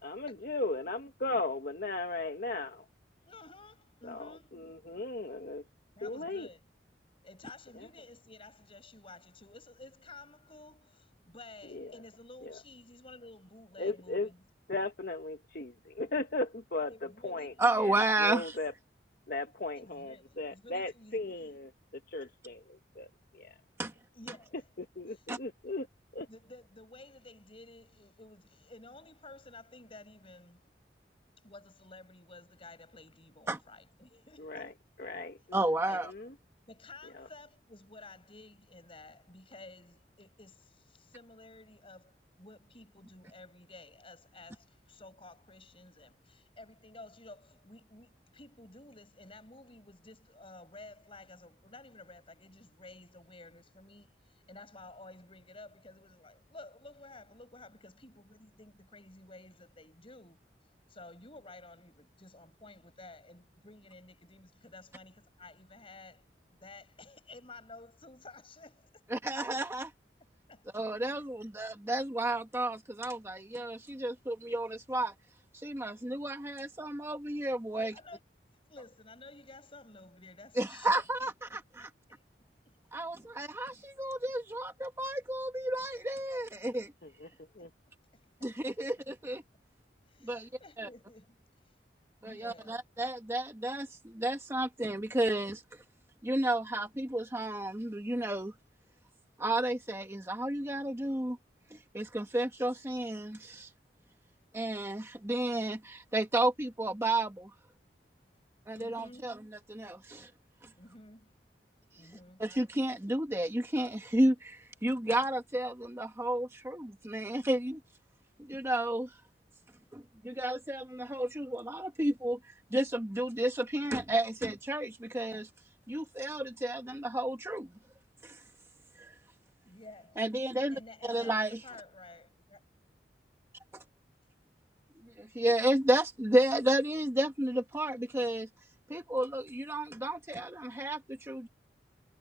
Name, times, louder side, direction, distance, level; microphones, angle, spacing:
voice 1, 0.0-2.9 4.0-5.7 6.0-6.5 7.7-7.9 11.6-12.0 12.4-12.6 13.8-14.3 14.7-17.5 17.8-18.7 19.3-23.6 24.8-25.9 26.1-26.3 34.4-36.3 37.1-37.3 87.0-87.7, left 2 dB, 55° left, 1.3 m, -37 dB
voice 2, 3.2-4.5 5.9-6.6 7.2-14.4 16.9-17.6 19.8-21.2 22.2-22.3 24.1-24.6 26.3-30.7 31.4-34.7 35.9-36.1 36.6-60.5 60.9-66.2 66.5-69.3 70.5-70.7 77.7-78.2 78.7-80.9 81.8-82.2 82.6-83.1 87.3-88.8 90.1-91.7 92.2-92.7 108.8-109.3 110.8-111.3 112.0-112.4 129.6-130.2 130.7-132.6, left 2 dB, 30° left, 6.4 m, -53 dB
voice 3, 17.6-18.6 23.8-23.9 25.3-25.4 33.5-33.6 35.5-36.1 69.1-69.9 70.7-75.1 75.5-77.9 80.6-81.9 82.9-86.9 88.4-89.4 90.2-90.5 90.8-90.9 92.2-95.8 96.2-98.5 99.4-101.4 101.7-103.7 104.5-107.5 108.7-109.4 109.7-110.3 110.6-110.7 112.4-117.8 118.4-119.2 119.9-125.5 125.9-127.7 128.2-128.4 129.0-129.1 130.2-131.6 133.7-133.8 135.2-138.5 138.9-141.5, right 1 dB, 15° right, 1.2 m, -32 dB
head